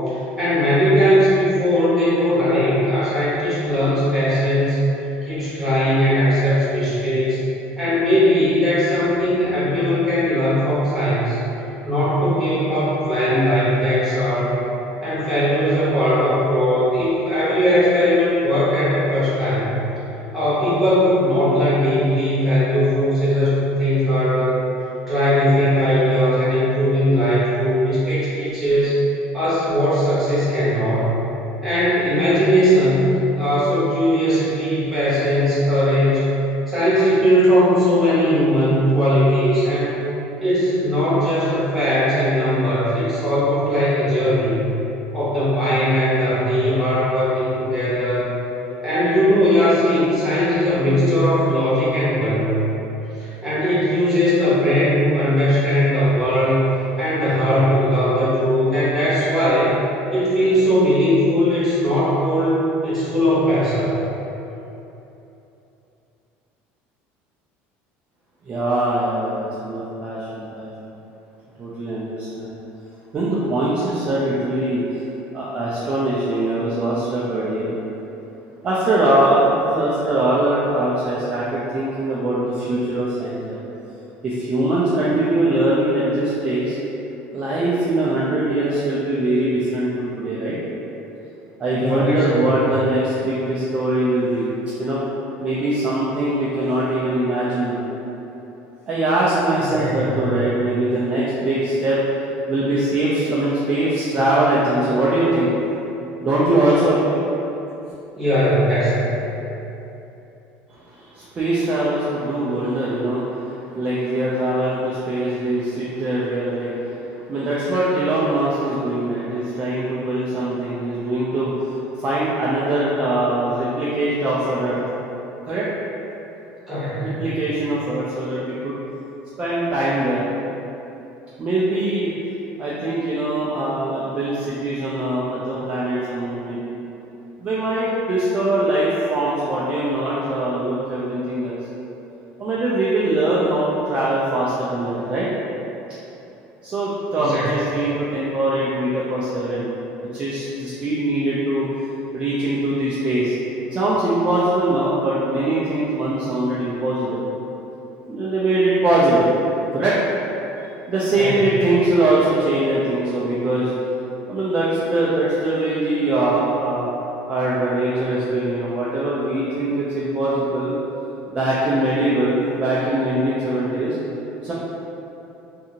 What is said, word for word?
And many times before they go live, a scientist learns patience, keeps trying, and accepts mistakes. And maybe that's something everyone can learn from science. Not to give up when life gets hard. And failure is a part of growth. If every experiment worked at the first time, uh, people would not learn deeply. Failure forces us to think harder, try different ideas, and improve in life too. Mistakes teaches us what success cannot. And imagination, also curiosity, patience, courage. Science is built from so many human qualities, and it's not just a facts and numbers. It's almost like a journey of the mind and the heart working together. And you know, Yasin, science is a mixture of logic and wonder. And it uses the brain to understand the world and the heart to love the truth. And that's why it feels so meaningful. It's not cold, it's full of passion. Yeah, yeah, yeah. It's full of passion. I totally understand. When the points you said, it really uh, astonishing. I was awestruck by it. After all, after all our talks, I started thinking about the future of science. Like, if humans continue learning at this pace, life in a hundred years will be very different from today, right? I Yeah, wonder what exactly. the next big discovery will be. You know, maybe something we cannot even imagine now. I ask myself that too, right? Maybe the next big step will be safe. I mean, space travel. I think so. What do you think? Don't you also agree? Yeah, yeah, that's right. Space travelers would do wonder, you know, like we are traveling to space. We sit there. We are like, I mean, that's what Elon Musk is doing, right? He's trying to build something. He's going to find another uh, replicate of our Earth. Correct? Correct. Replication of Earth, so that we could spend time there. Maybe I think you know uh, build cities on uh, other planets and moon. Maybe we might discover life forms what do you not uh, look everything else, or maybe we will learn how to travel faster than light. Right? So the which is Exactly. three into ten power eight meter per second, which is the speed needed to reach into the space. It sounds impossible now, but many things once sounded impossible. Then they made it possible. Correct? The same way Correct. things will also change, I think so, because I mean that's the that's the way the uh, uh, our nature has been. You know, whatever we think it's impossible back in medieval, back in nineteen seventies,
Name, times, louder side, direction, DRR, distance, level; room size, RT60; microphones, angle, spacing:
voice 1, 0.1-4.8 5.2-7.4 7.8-11.4 11.8-14.6 15.0-19.8 20.3-24.6 25.1-29.0 29.3-31.1 31.6-36.3 36.7-40.0 40.4-44.8 45.1-48.3 48.8-52.7 53.2-56.6 57.0-59.7 60.1-64.0 91.7-92.6 99.7-100.2 108.1-109.2 126.7-127.2 147.2-147.5 161.2-161.4, equal, 5° right, -12 dB, 1.0 m, -19 dB
voice 2, 68.4-70.7 71.6-72.5 73.1-75.0 75.3-77.8 78.6-83.6 84.2-86.7 87.3-90.6 91.6-94.4 94.8-95.0 95.4-97.8 98.9-102.0 102.5-105.5 106.2-107.2 110.7-121.5 122.0-124.8 125.4-125.7 127.0-128.8 129.4-130.2 131.4-132.1 132.6-136.7 137.4-141.6 142.4-145.3 146.6-149.7 150.1-151.7 152.1-153.3 153.7-157.3 158.1-159.3 159.7-160.0 160.9-163.7 164.2-166.9 167.3-170.8 171.3-174.0 174.4-174.5, right 1 dB, 25° right, -7 dB, 0.3 m, -22 dB
2.6 x 2.4 x 2.7 m, 3.0 s
cardioid pair, 155°, 5 cm